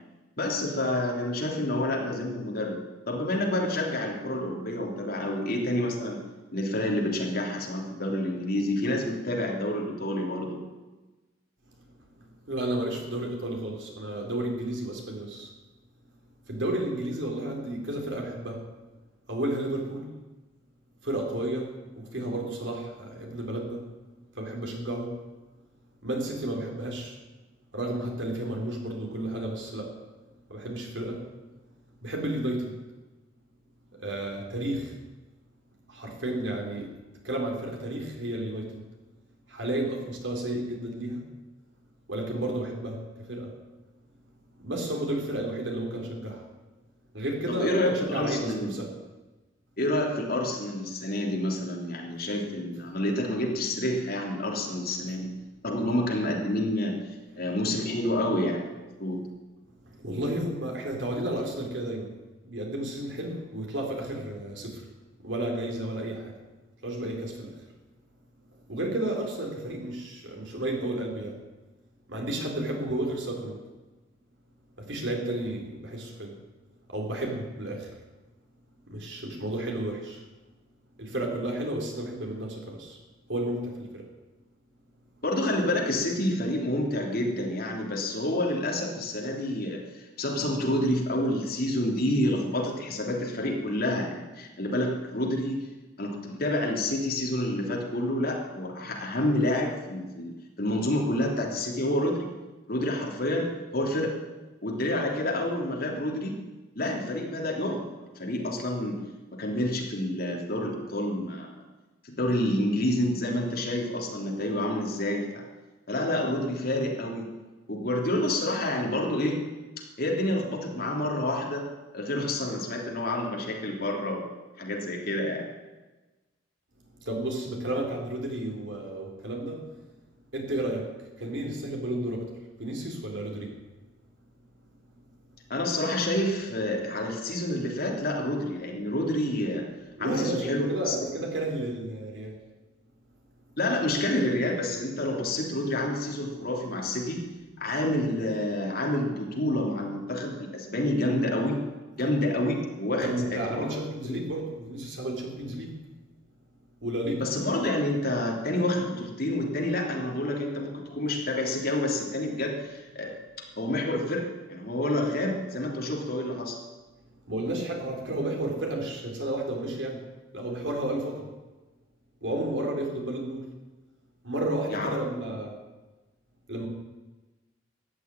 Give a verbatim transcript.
بس فأنا شايف إن هو لأ، لازم يكون مدرب. طب بما إنك بقى بتشجع الكرة الأوروبية ومتابع أوي، إيه تاني مثلًا من الفرق اللي بتشجعها سواء في الدوري الإنجليزي؟ في ناس بتتابع الدوري الإيطالي برضه. لا انا ماليش في الدوري الايطالي خالص، انا دوري انجليزي واسباني بس. في الدوري الانجليزي والله عندي كذا فرقه بحبها. اولها ليفربول، فرقه قويه وفيها برضه صلاح ابن بلدنا فبحب اشجعه. مان سيتي ما بحبهاش رغم حتى اللي فيها مرموش برضه وكل حاجه، بس لا ما بحبش الفرقه. بحب اليونايتد، آه تاريخ حرفيا، يعني تتكلم عن فرقه تاريخ هي اليونايتد. حاليا في مستوى سيء جدا ليها ولكن برضه بحبها كفرقه. بس هم دول الفرقه الوحيده اللي ممكن اشجعها، غير كده طب إيه رأيك في اشجع الارسنال؟ ايه رايك في الارسنال السنه دي مثلا؟ يعني شايف ان انا لقيتك ما جبتش سيرتها، يعني الارسنال السنه دي رغم ان هم كانوا مقدمين آه، موسم حلو قوي يعني المفروض. والله هم احنا متعودين على الارسنال كده دايما بيقدموا سيزون حلو ويطلعوا في الاخر صفر، ولا جايزه ولا اي حاجه، ما يطلعوش باي كاس في الاخر. وغير كده ارسنال كفريق مش مش قريب قوي لقلبي يعني. ما عنديش حد بحبه جوه غير ساكا، مفيش لعيب تاني بحسه حلو او بحبه من الاخر. مش مش موضوع حلو ووحش، الفرقه كلها حلوه بس انا بحب منها ساكا بس، هو الممتع في الفرقه. برضه خلي بالك السيتي فريق ممتع جدا يعني، بس هو للاسف السنه دي آه، بسبب اصابه رودري في اول السيزون دي لخبطت حسابات الفريق كلها يعني. خلي بالك رودري، انا كنت متابع السيتي السيزون اللي فات كله، لا هو اهم لاعب في في- في المنظومه كلها بتاعت السيتي هو رودري. رودري حرفيا هو الفرق، والدليل على كده اول ما غاب رودري لا الفريق بدا يقع. الفريق اصلا ما كملش في ال- في دوري الابطال، ما في الدوري الانجليزي انت زي ما انت شايف اصلا نتائجه عامله ازاي. ف- فلا لا رودري فارق قوي. وجوارديولا الصراحه يعني برضو ايه، هي الدنيا لخبطت معاه مره واحده، غير اصلا انا سمعت ان هو عنده مشاكل بره وحاجات زي كده يعني. طب بص، بكلامك عن رودري و- والكلام ده، انت ايه رايك؟ كان مين يستاهل البالون دور اكتر، فينيسيوس ولا رودري؟ انا الصراحه شايف آه، على السيزون اللي فات لا رودري، لان رودري آه، عامل لا يا سيزون باشا، انت حلو كده انت بس. كده كاره للريال. لا لا مش كاره للريال، بس انت لو بصيت رودري عامل سيزون خرافي مع السيتي، عامل آه، عامل بطوله مع المنتخب الاسباني جامده قوي، جامده قوي، طب وواخد ما انت ساعتها عامل اه. تشامبيونز ليج برضه، فينيسيوس عمل تشامبيونز ليج ولا ليجا. بس برضه يعني انت التاني واخد بطولتين والتاني لا، انا بقول لك انت ممكن تكون مش متابع السيتي قوي، بس التاني بجد آه، هو محور الفرقه يعني. هو لو غاب زي ما انت شفت هو ايه اللي حصل. ما قلناش حاجه على فكره، هو محور الفرقه مش سنه واحده ومشي يعني، لا هو محورها بقاله فتره وعمره ما قرب ياخد البالون دور. مره يا واحده كده عم لما لما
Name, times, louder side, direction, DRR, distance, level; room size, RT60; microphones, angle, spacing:
voice 1, 0.4-2.8 3.1-6.2 6.5-10.6 47.5-48.7 49.8-55.3 55.6-57.0 57.3-58.7 59.0-59.2 85.2-95.6 96.0-102.3 102.7-104.1 104.6-106.4 106.7-107.8 108.2-109.0 109.3-111.5 112.0-115.4 115.9-117.3 117.7-119.4 120.0-121.7 121.9-124.3 124.6-125.4 135.5-139.6 140.0-141.0 143.6-147.2 147.6-151.6 152.0-154.1 157.2-163.1 163.6-166.6 174.7-174.9, left 1 dB, 55° left, 0 dB, 3.3 m, -28 dB
voice 2, 11.8-15.5 16.4-18.6 19.3-20.1 21.0-23.9 24.3-25.2 26.0-27.2 27.7-30.0 30.5-31.2 32.0-32.8 33.9-34.9 35.9-36.9 37.2-38.8 39.5-41.2 42.1-43.5 44.6-46.4 47.1-48.9 59.8-62.1 62.4-64.8 65.2-66.3 66.8-67.6 68.5-71.4 72.1-73.6 74.8-76.3 76.9-78.0 78.9-80.2 81.0-83.0 83.3-84.1 126.8-129.6 130.3-130.8 131.2-132.3 132.6-133.6 134.9-135.0 140.0-142.4 153.0-155.8 156.8-157.2 167.2-170.0 170.3-171.3 172.2-173.4 174.2-175.5 176.5-176.7, right 1 dB, 70° right, 1 dB, 4.2 m, -32 dB
14.0 x 10.0 x 9.7 m, 1.2 s
head